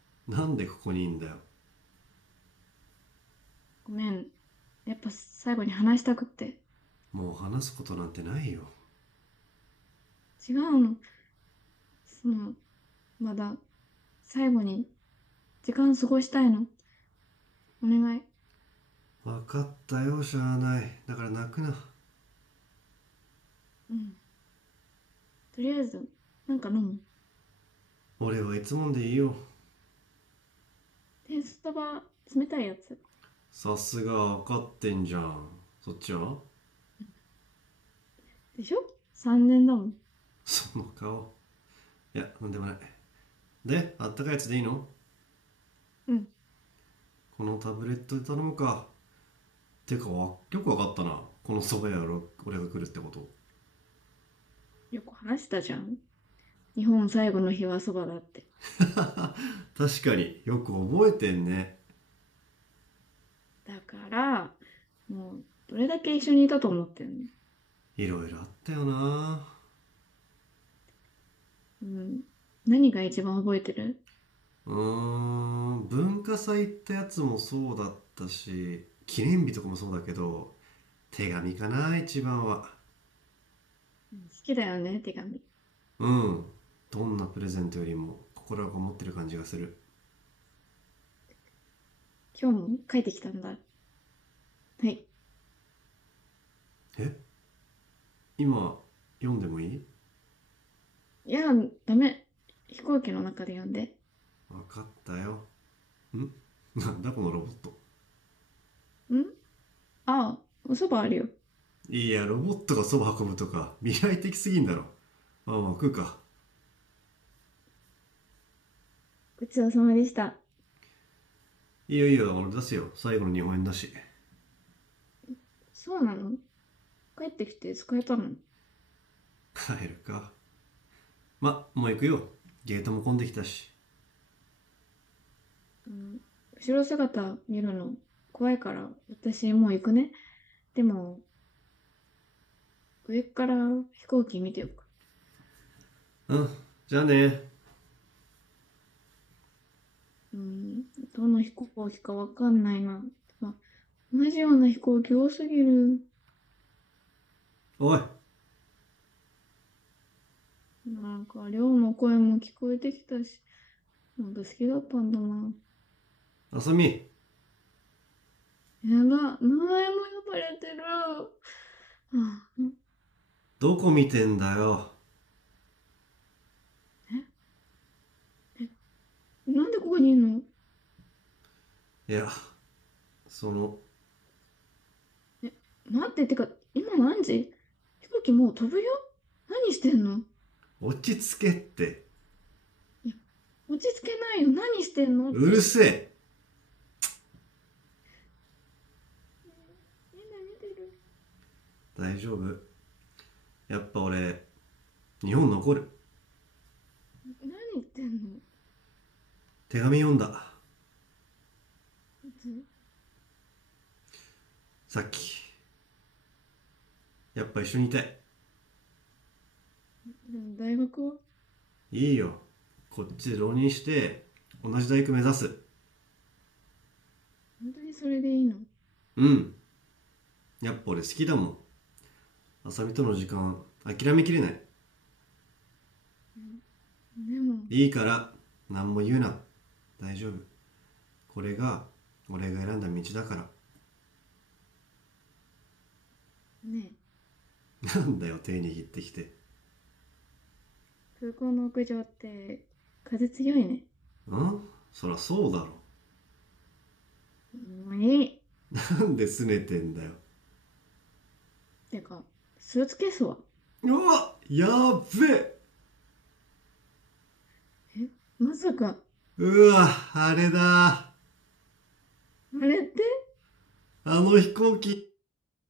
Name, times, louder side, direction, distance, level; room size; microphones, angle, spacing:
voice 1, 0.3-1.4 7.1-8.7 19.2-21.8 28.2-29.4 33.6-35.6 35.9-36.4 40.5-41.3 42.1-42.9 43.6-44.9 47.4-48.9 49.9-53.3 58.6-61.7 68.0-69.6 74.7-80.5 81.1-82.7 86.0-86.5 86.9-88.2 88.5-89.7 97.0-97.2 98.4-98.8 99.2-99.8 104.5-105.4 106.1-106.3 106.7-107.7 111.9-114.9 115.5-116.2 121.9-124.0 129.6-130.3 131.4-132.3 132.6-133.7 146.3-146.6 146.9-147.5 157.8-158.1 166.5-167.0 173.6-174.9 182.1-182.5 183.3-183.8 190.8-192.0 195.3-196.1 197.0-197.1 202.0-202.6 203.7-204.4 205.2-205.9 209.7-210.5 214.9-215.5 217.4-218.1 221.9-222.4 222.9-224.2 224.6-225.6 229.2-229.5 230.6-231.6 232.6-234.6 237.7-238.3 238.7-239.4 240.0-240.4 241.4-241.9 242.3-243.5 247.8-249.3 254.3-255.8 258.7-260.2 263.8-265.5 269.4-271.1 274.0-274.9, right 3 dB, 65° right, 1.2 m, -27 dB
voice 2, 3.9-4.2 4.9-6.5 10.4-11.0 12.2-12.5 13.2-13.6 14.3-14.9 15.6-16.7 17.8-18.2 23.9-24.2 25.6-26.1 26.5-27.0 31.3-32.0 32.3-32.7 38.6-38.8 39.2-39.9 46.1-46.3 54.9-56.0 56.8-58.2 63.7-64.5 65.1-65.4 65.7-67.3 71.8-72.2 72.7-73.9 84.1-85.4 92.3-93.6 94.8-95.0 101.3-102.1 102.7-103.9 109.1-109.3 110.1-110.4 110.6-111.3 119.4-120.3 125.7-126.4 127.2-128.4 135.9-136.2 136.6-138.0 138.3-138.9 139.2-140.3 140.8-141.2 143.1-144.7 150.3-153.1 153.4-153.5 154.1-156.0 160.8-163.4 164.2-165.5 168.8-172.7 177.1-177.2 178.6-178.7 179.5-180.4 185.4-185.5 185.9-186.5 186.7-187.5 188.1-189.0 189.5-190.2 193.0-193.2 193.7-195.6 200.1-200.9 207.2-208.4 212.4-212.6 220.3-221.2 227.6-228.6 236.4-236.6 237.2-237.7 246.6-246.9 251.2-252.6 253.1-253.8 257.5-258.3 261.9-262.2 262.6-263.4 267.9-268.1 268.4-268.9 272.5-273.2, left 1 dB, 10° left, 0.6 m, -27 dB
11.5 x 7.4 x 3.2 m
head